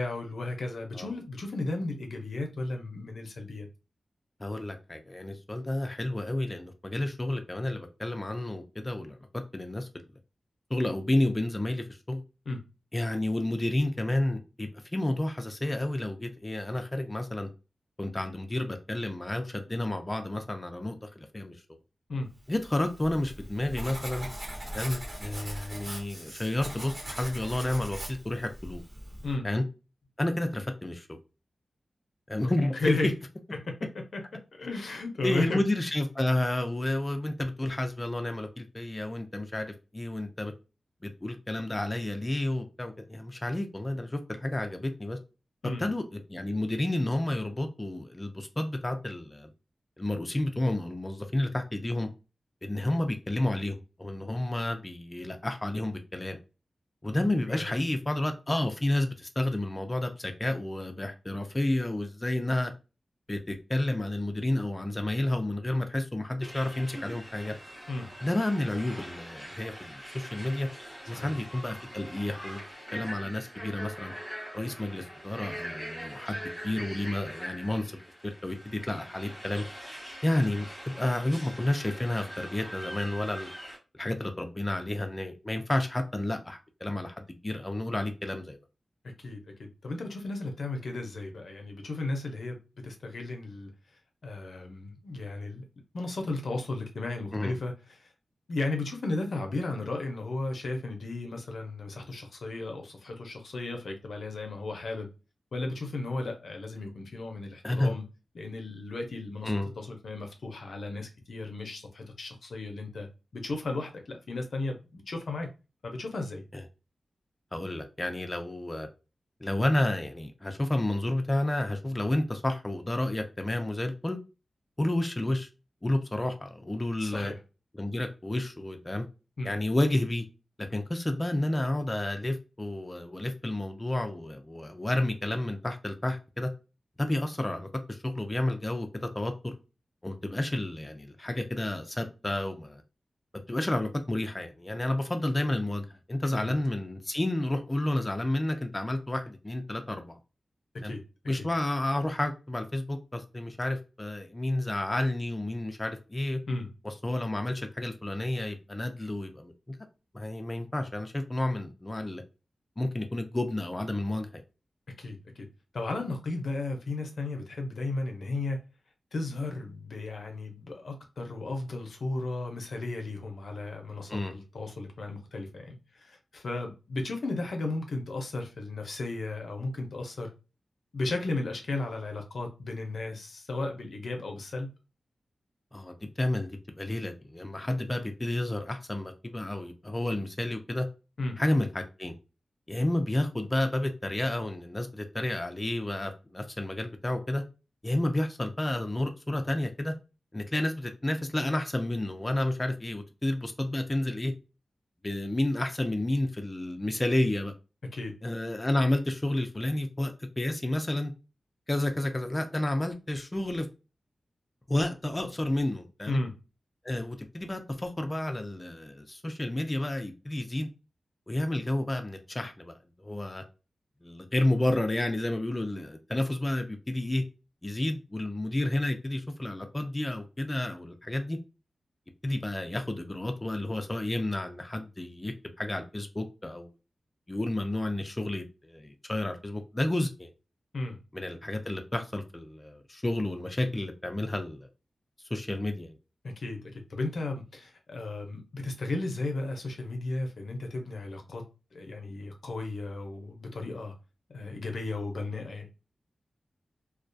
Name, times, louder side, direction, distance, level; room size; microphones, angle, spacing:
voice 1, 0.0-3.7 12.5-12.6 22.1-22.3 29.2-29.5 32.4-33.1 33.7-33.8 34.1-34.2 34.5-35.6 45.6-45.9 57.2-57.7 67.9-68.1 71.1-71.3 89.0-93.7 94.2-95.7 95.9-98.1 98.5-105.1 105.5-108.1 108.3-109.5 109.8-115.5 115.8-116.4 127.0-127.4 129.4-129.5 146.4-146.5 150.7-151.0 151.4-151.5 156.5-156.7 165.0-165.5 165.7-168.6 169.1-180.3 180.9-184.7 191.2-191.4 207.8-208.2 216.1-216.3 240.7-241.0 246.2-251.4 251.7-253.9 254.3-255.7, left 2 dB, 80° left, 0.5 m, -35 dB
voice 2, 4.4-9.9 10.7-12.2 12.9-17.5 18.0-21.6 22.5-24.3 24.7-28.8 29.4-29.6 30.2-31.2 32.3-33.0 35.2-40.5 41.0-45.2 45.8-49.5 50.0-52.1 52.6-56.4 57.0-62.7 63.3-67.5 68.2-70.7 71.1-72.6 72.9-74.1 74.5-77.9 78.2-79.7 80.2-83.5 83.9-88.6 97.3-97.5 107.6-108.0 109.4-109.7 117.5-118.9 119.4-124.2 124.8-125.5 125.8-127.3 127.7-129.1 129.4-130.2 130.7-136.5 137.0-139.6 140.0-142.8 143.5-150.2 150.8-150.9 151.3-156.4 156.8-159.8 160.1-162.2 162.8-164.4 174.1-174.3 185.7-186.5 186.7-190.9 191.4-192.1 192.7-197.4 197.8-199.9 200.3-204.3 205.0-207.5 208.2-211.1 211.7-213.7 214.7-216.2 216.8-220.7 221.3-222.7 223.0-223.4 224.0-227.2 227.6-231.4 232.2-236.7 237.3-240.3 241.1-244.7 245.3-246.0, left 1 dB, 25° left, 0.4 m, -31 dB
Writing, 22.6-29.4, right 1 dB, 45° right, 1.1 m, -41 dB
sound 1, 66.4-83.8, equal, 5° right, 0.7 m, -43 dB
2.3 x 2.2 x 2.5 m
wide cardioid pair, 75°, 0 cm